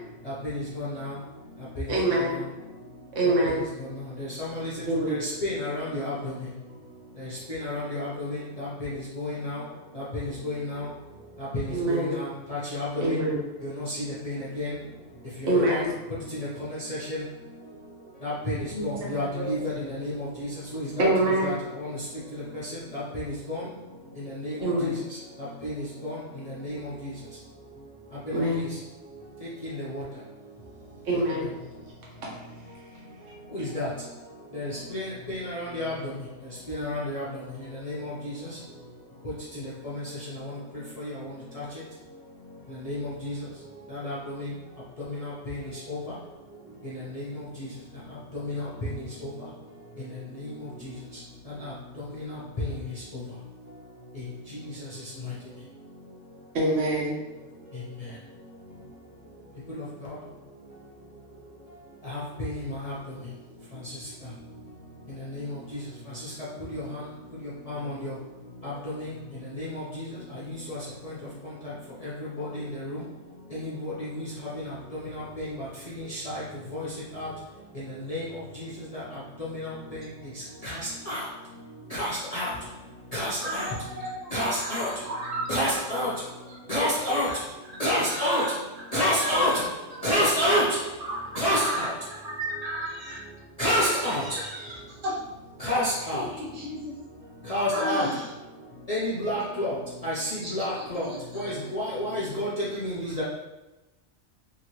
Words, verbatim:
I pay this one now. I pay this Amen. One now. Amen. There's someone listening to the spin around your abdomen. There's spin around your abdomen. That pain is going now. That pain is going now. That pain is Amen. Going now. Touch your abdomen. Amen. You will not see the pain again. If you want, put it in the comment section. That pain is gone. You are delivered in the name of Jesus. Who is that? Who is that? I want to speak to the person. That pain is gone in the name Amen. Of Jesus. That pain is gone in the name of Jesus. I believe this. Take in the water. Amen. Who is that? There is pain around the abdomen. There is pain around the abdomen. In the name of Jesus, put it in the comment section. I want to pray for you. I want to touch it. In the name of Jesus, that abdomen, abdominal pain is over. In the name of Jesus, that abdominal pain is over. In the name of Jesus, that abdominal pain is over. In Jesus' mighty name. Amen. Amen. People of God, I have pain in my abdomen, Francisca. In the name of Jesus, Francisca, put your hand, put your palm on your abdomen. In the name of Jesus, I use you as a point of contact for everybody in the room. Anybody who is having abdominal pain but feeling shy to voice it out. In the name of Jesus, that abdominal pain is cast out, cast out, cast out, cast out, cast out, cast out, cast out, cast out, cast out, cast out, cast out, cast out, cast out. Any blood clot, I see blood clot. Why is why why is God taking me in this? That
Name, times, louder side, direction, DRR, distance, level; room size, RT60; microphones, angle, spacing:
voice 1, 0.4-1.1 4.2-4.7 5.1-6.1 7.5-8.9 9.2-9.6 10.1-10.8 11.5-13.2 13.8-13.9 14.3-14.7 15.5-15.8 16.3-16.5 17.1-17.2 18.2-20.3 20.7-21.1 21.4-21.9 22.9-23.6 24.4-24.5 24.8-24.9 25.6-26.1 26.6-26.8 28.3-28.4 29.9-30.0 33.5-33.9 34.5-35.9 36.7-37.2 37.8-38.3 41.0-41.1 42.8-43.3 44.0-44.4 45.5-45.6 45.9-46.0 47.2-47.3 48.5-48.6 52.6-52.7 62.1-62.9 65.3-65.4 66.7-66.8 67.7-68.1 69.0-69.1 69.6-70.0 70.7-70.8 72.4-72.5 72.8-73.0 73.5-74.3 75.1-75.5 76.1-76.4 76.7-76.9 77.1-77.3 78.1-78.3 78.6-78.7 79.5-79.7 80.6-80.7 81.1-81.2 81.9-82.5 83.1-83.6 84.3-84.9 85.5-86.1 86.7-87.3 87.8-88.4 88.9-89.6 90.0-90.8 91.4-91.9 93.6-94.2 95.6-96.2 97.5-98.1 98.9-99.7 100.0-101.1 101.3-103.2, left 1 dB, 45° left, -7 dB, 0.5 m, -29 dB
voice 2, 1.9-2.4 3.1-3.6 4.9-5.2 11.7-12.2 13.0-13.4 15.4-15.9 18.7-19.5 21.0-21.6 24.6-25.0 28.3-28.7 31.0-31.5 56.5-57.1, right 1 dB, 80° right, -4 dB, 1.2 m, -25 dB
voice 3, 83.4-86.2 86.5-86.6 86.9-87.4 87.7-88.5 89.2-89.6 90.4-90.6 91.0-93.2 93.7-95.2 96.0-97.0 97.7-98.3 99.3-99.5 100.4-101.6 103.1-103.2, right 1 dB, 40° right, -4 dB, 0.7 m, -35 dB
2.8 x 2.8 x 2.9 m, 1.1 s
omnidirectional pair, 1.3 m